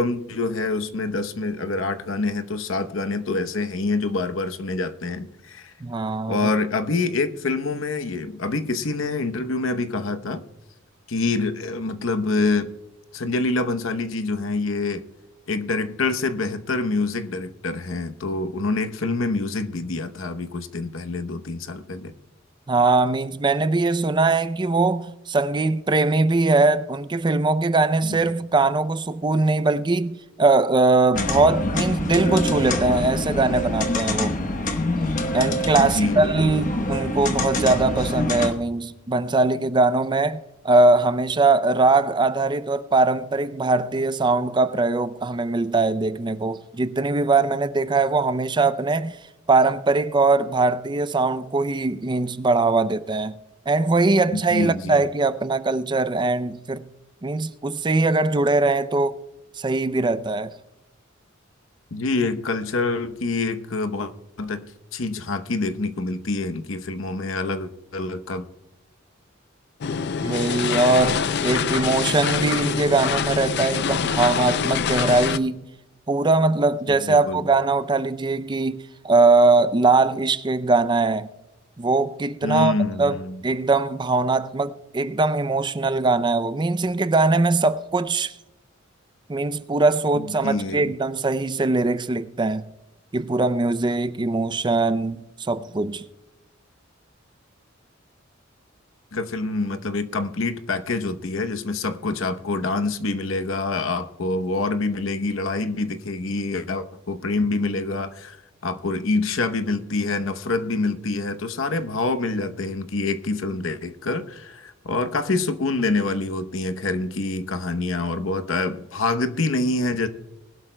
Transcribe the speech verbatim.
जो है उसमें दस में अगर आठ गाने हैं तो सात गाने तो ऐसे हैं ही हैं जो बार बार सुने जाते हैं। हाँ वो। और अभी एक फिल्मों में ये अभी किसी ने इंटरव्यू में अभी कहा था कि अ, मतलब अ, संजय लीला बंसाली जी जो हैं ये एक डायरेक्टर से बेहतर म्यूजिक डायरेक्टर हैं। तो उन्होंने एक फिल्म में म्यूजिक भी दिया था अभी कुछ दिन पहले, दो तीन साल पहले। हाँ मीन्स मैंने भी ये सुना है कि वो संगीत प्रेमी भी है। उनकी फिल्मों के गाने सिर्फ कानों को सुकून नहीं बल्कि अ, अ, बहुत मीन्स दिल को छू लेते हैं, ऐसे गाने बनाते हैं वो। And ji. क्लासिकल उनको बहुत ज़्यादा पसंद है। मीन्स भंसाली के गानों में अ, हमेशा राग आधारित और पारंपरिक भारतीय साउंड का प्रयोग हमें मिलता है देखने को। जितनी भी बार मैंने देखा है वो हमेशा अपने पारंपरिक और भारतीय साउंड को ही मीन्स बढ़ावा देते हैं। एंड वही अच्छा ही जी। लगता जी। है कि अपना कल्चर एंड फिर मीन्स उससे ही अगर जुड़े रहें तो सही भी रहता है। जी, एक कल्चर की एक बहुत अच्छी झांकी देखने को मिलती है इनकी फिल्मों में, अलग अलग का। वही। और एक इमोशन भी इनके गानों में रहता है, एकदम भावनात्मक गहराई पूरा। मतलब जैसे आप वो बिल्कुल। गाना उठा लीजिए कि आ, लाल इश्क एक गाना है, वो कितना मतलब हम्म। एकदम भावनात्मक एकदम इमोशनल गाना है वो। मीन्स इनके गाने में सब कुछ मीन्स पूरा सोच समझ के जी। एकदम सही से लिरिक्स लिखते हैं कि पूरा म्यूजिक इमोशन सब कुछ। का फिल्म मतलब एक कंप्लीट पैकेज होती है जिसमें सब कुछ, आपको डांस भी मिलेगा, आपको वॉर भी मिलेगी, लड़ाई भी दिखेगी, आपको प्रेम भी मिलेगा, आपको ईर्ष्या भी मिलती है, नफरत भी मिलती है। तो सारे भाव मिल जाते हैं इनकी एक ही फिल्म देखकर। और काफी सुकून देने वाली होती हैं खैर इनकी कहानियां, और बहुत अ, भागती नहीं है।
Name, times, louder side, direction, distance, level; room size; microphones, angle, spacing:
voice 1, 0.0-5.7 6.3-10.4 11.1-12.7 13.1-15.0 15.5-22.1 28.0-28.2 35.8-36.3 54.3-55.0 61.9-64.1 64.4-64.7 64.9-68.5 73.9-74.0 76.9-77.5 82.4-83.4 90.2-90.9 99.1-108.4 108.6-120.1, left 3 dB, 75° left, 0.9 m, -26 dB
voice 2, 5.8-6.5 22.7-34.4 35.3-40.4 40.6-49.2 49.5-53.4 53.7-56.9 57.2-59.2 59.6-60.5 70.2-75.6 76.1-81.3 81.8-83.2 83.4-88.3 89.3-92.7 93.1-96.0, right 3 dB, 25° right, 0.4 m, -21 dB
sound 1, 31.1-38.5, left 1 dB, 40° left, 1.1 m, -25 dB
sound 2, 69.8-75.4, left 6 dB, 55° left, 0.4 m, -25 dB
20.5 x 12.0 x 2.2 m
head